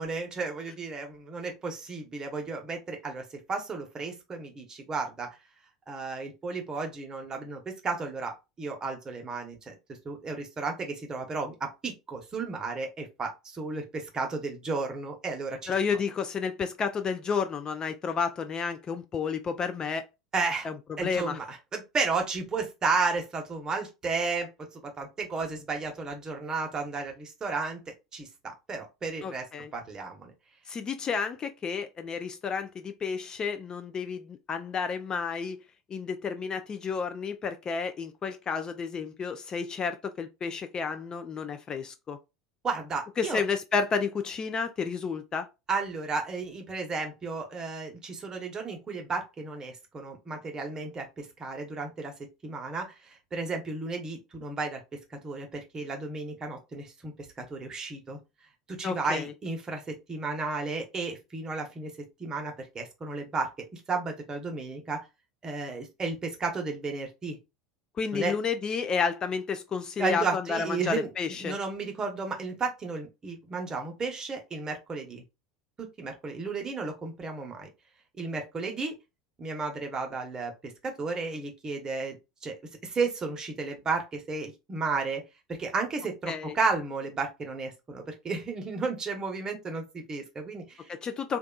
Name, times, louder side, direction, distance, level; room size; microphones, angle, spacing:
voice 1, 0.0-3.2 3.5-5.3 5.9-9.7 10.0-15.7 20.3-20.7 21.0-27.8 28.1-30.3 42.6-43.4 45.7-52.1 52.4-54.8 55.2-57.1 57.4-58.2 58.8-61.9 62.2-65.1 65.4-67.4 68.1-68.3 70.0-71.1 71.4-75.2 75.8-77.7 78.2-78.9 79.4-82.2 82.4-82.6 82.8-85.2 85.5-90.9, right 4 dB, 25° right, 0.9 m, -33 dB
voice 2, 15.7-20.1 20.6-21.4 29.2-29.7 30.7-35.6 35.9-42.2 43.2-45.5 58.8-59.3 68.0-71.5 86.3-86.6 90.9-91.4, left 5 dB, 30° left, 0.3 m, -31 dB
2.5 x 2.3 x 2.2 m
hypercardioid pair, 75°, 3 cm